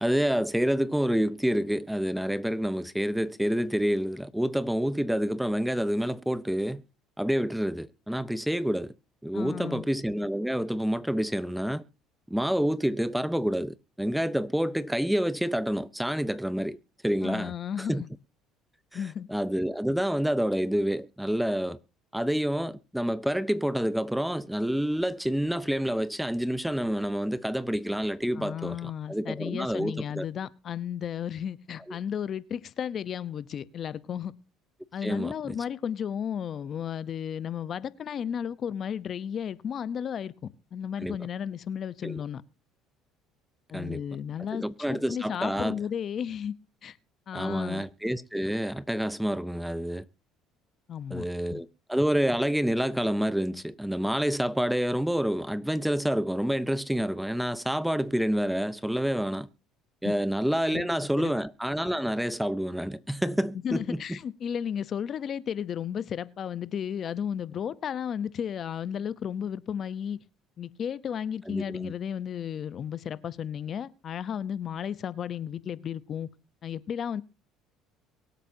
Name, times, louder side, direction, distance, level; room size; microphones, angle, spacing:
voice 1, 0.0-6.8 7.2-8.9 9.2-11.8 12.3-16.8 17.0-18.0 18.9-19.0 19.3-21.8 22.1-30.3 35.0-35.5 41.0-41.2 42.0-42.2 43.7-44.0 44.5-45.8 47.3-50.0 51.1-59.5 60.0-64.0 71.5-71.9, equal, 5° right, 0.6 m, -28 dB
voice 2, 9.3-9.9 17.2-18.1 18.9-19.3 28.4-34.3 34.9-42.4 43.7-46.5 46.8-47.0 47.3-47.8 50.9-51.2 51.5-51.6 60.0-60.1 60.7-60.9 61.2-61.3 63.6-70.2 70.6-76.3 76.6-77.2, left 8 dB, 45° left, 0.7 m, -34 dB
23.5 x 8.3 x 2.7 m
cardioid pair, 110°, 0 cm